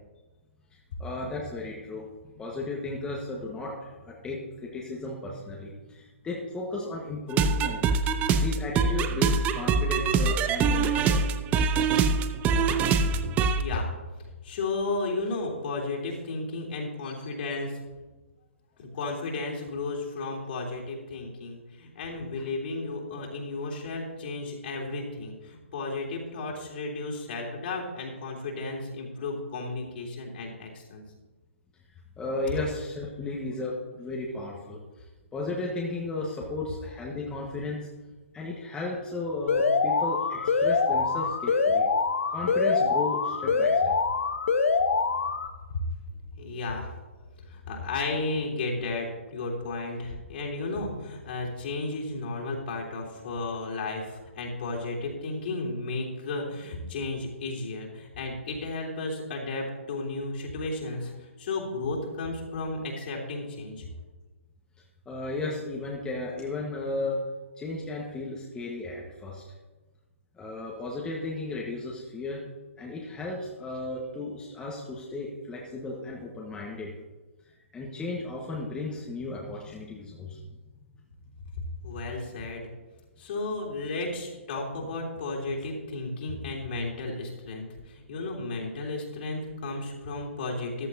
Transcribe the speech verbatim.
Uh, that's very true. Positive thinkers uh, do not uh, take criticism personally. They focus on improvement. This attitude builds confidence uh, and Yeah. So, you know, positive thinking and confidence confidence grows from positive thinking and believing you, uh, in yourself change everything. Positive thoughts reduce self-doubt and confidence improve communication and actions. Uh, yes, self-belief is a very powerful. Positive thinking uh, supports healthy confidence and it helps uh, people express themselves carefully. Confidence grows step by step. Yeah, uh, I get that your point, and you know, uh, change is normal part of uh, life, and positive thinking make uh, change easier, and it helps us adapt to new situations. So growth comes from accepting change. Uh, yes, even ca- even uh, change can feel scary at first. Uh, positive thinking reduces fear and it helps uh, to us to stay flexible and open-minded. And change often brings new opportunities also. Well said. So let's talk about positive thinking and mental strength. You know, mental strength comes from positive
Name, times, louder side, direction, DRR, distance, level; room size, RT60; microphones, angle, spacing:
voice 1, 1.0-2.1 2.3-7.8 8.3-11.4 17.0-17.2 22.2-22.3 32.2-35.1 35.3-37.9 38.3-41.8 42.3-43.9 65.0-67.2 67.6-69.4 70.4-72.4 72.8-76.9 77.7-80.4 84.8-84.9, left 2 dB, 10° left, -3 dB, 1.5 m, -34 dB
sound 1, 7.3-13.6, right 5 dB, 20° right, 0.6 m, -24 dB
voice 2, 13.6-13.9 14.4-17.7 18.8-31.0 45.7-45.8 46.4-46.9 47.5-63.9 81.8-82.6 83.2-90.9, left 3 dB, 50° left, -2 dB, 3.3 m, -33 dB
Alarm, 39.5-45.5, left 4 dB, 70° left, 1.1 m, -24 dB
14.0 x 11.5 x 2.8 m, 1.2 s
figure-of-eight pair, 135°, 7 cm